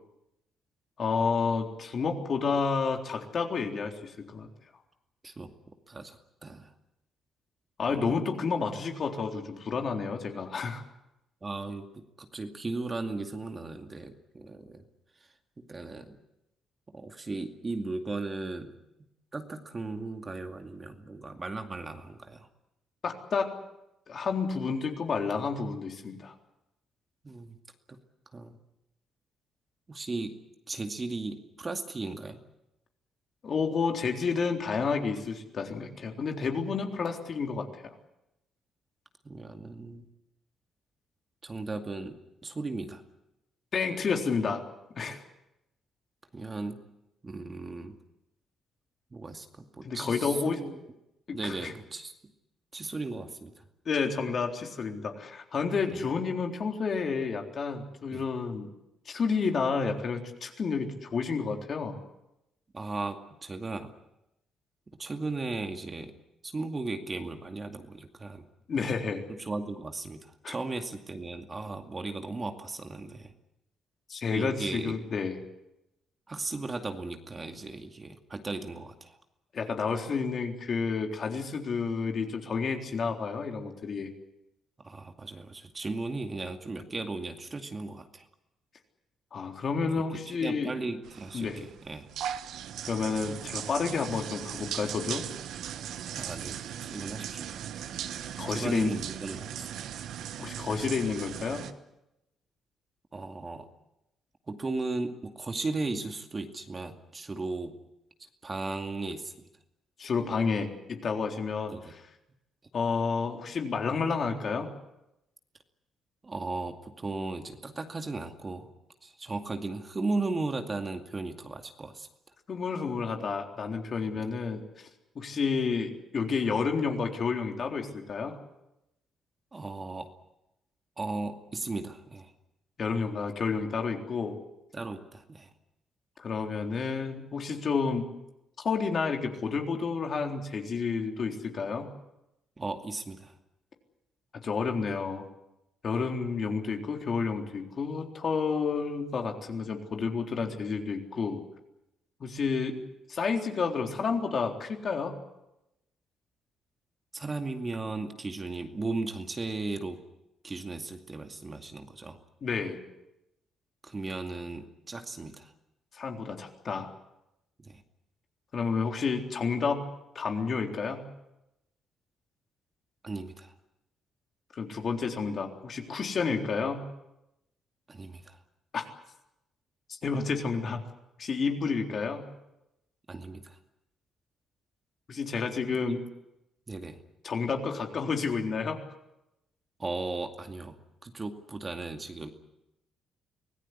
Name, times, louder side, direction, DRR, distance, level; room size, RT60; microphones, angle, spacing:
voice 1, 1.0-4.5 7.8-10.8 23.0-23.5 24.1-26.3 33.4-37.8 43.7-44.6 45.0-45.2 49.8-50.6 51.3-51.7 53.9-58.7 59.1-62.0 68.7-69.2 70.4-70.5 74.1-75.4 79.5-84.1 89.3-90.7 91.3-91.6 92.9-95.3 98.4-98.9 100.4-101.7 110.0-112.0 112.7-114.7 122.5-124.9 125.2-128.4 132.8-134.4 136.2-138.1 138.6-141.9 144.3-145.3 145.8-151.4 152.2-152.8 153.1-155.1 162.4-162.8 165.9-166.9 168.5-169.9 170.2-171.1 174.6-176.9 178.7-178.8 179.9-180.8 181.2-182.3 185.1-186.0 187.2-188.8, left 5 dB, 50° left, 3 dB, 3.8 m, -30 dB
voice 2, 5.9-6.7 7.8-8.2 11.4-14.9 15.6-16.2 16.9-18.8 19.3-22.5 27.2-27.6 27.9-28.0 28.3-28.6 29.9-30.4 30.7-32.4 39.2-40.1 41.4-43.0 46.3-46.8 47.2-48.0 49.1-50.8 51.3-52.1 52.7-53.6 55.9-56.0 58.1-58.2 62.7-63.9 64.9-66.1 66.4-68.4 69.3-73.3 74.3-75.0 76.3-79.2 84.8-88.3 89.9-92.1 96.1-97.5 98.5-99.7 103.1-103.7 104.5-107.7 108.4-109.3 111.7-111.9 116.2-118.7 119.0-122.1 124.1-124.3 129.5-130.1 131.0-132.3 134.7-135.5 142.6-143.3 157.1-160.0 160.4-162.2 163.8-165.5 167.6-167.8 173.0-173.5 177.9-178.4 183.1-183.6 185.9-186.0 186.7-187.0 189.8-192.3, right 3 dB, 30° right, 5 dB, 2.3 m, -36 dB
sound 1, 91.0-101.7, right 10 dB, 75° right, 1.3 m, -38 dB
24.5 x 17.5 x 9.8 m, 0.89 s
cardioid pair, 90°, 0 cm